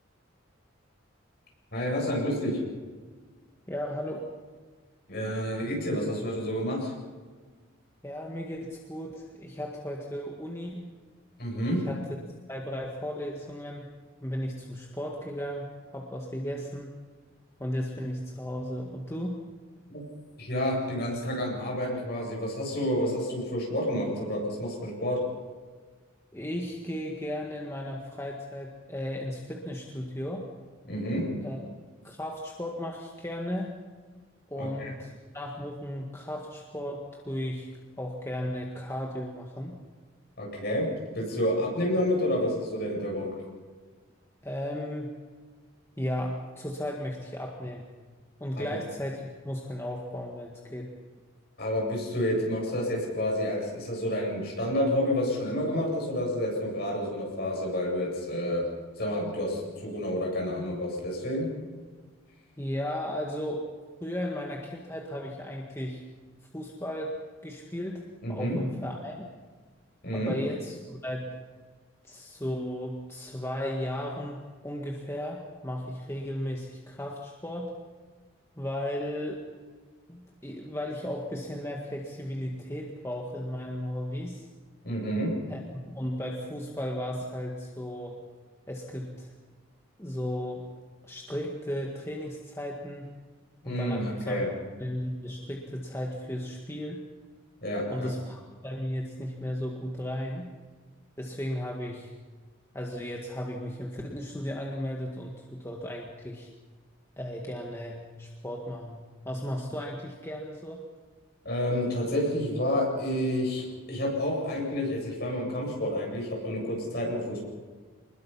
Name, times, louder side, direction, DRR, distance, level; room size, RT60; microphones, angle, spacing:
voice 1, 1.7-2.6 5.1-6.9 11.4-11.8 19.9-20.0 20.4-25.2 30.9-31.3 34.6-34.9 40.4-40.9 41.1-43.4 48.5-48.8 51.6-58.7 59.0-61.5 68.2-68.6 70.0-70.4 84.8-85.4 93.6-94.5 97.6-98.1 111.4-117.4, equal, 50° left, -1 dB, 7.9 m, -29 dB
voice 2, 3.7-4.2 8.0-10.8 11.8-12.0 12.5-13.8 14.2-15.7 15.9-16.9 17.6-19.4 26.3-30.4 31.4-31.6 32.0-33.7 34.5-37.7 38.0-39.8 44.4-45.1 46.0-47.9 48.4-50.9 62.6-63.7 64.0-66.0 66.5-69.3 70.1-71.3 72.0-77.7 78.6-79.4 80.1-84.5 85.5-85.6 85.9-88.2 88.7-89.3 90.0-90.7 91.0-93.1 93.6-94.4 94.8-97.0 97.9-100.5 101.2-102.1 102.7-106.5 107.2-109.0 109.3-110.9, equal, 15° left, -1 dB, 1.8 m, -35 dB
25.5 x 21.0 x 5.8 m, 1.4 s
head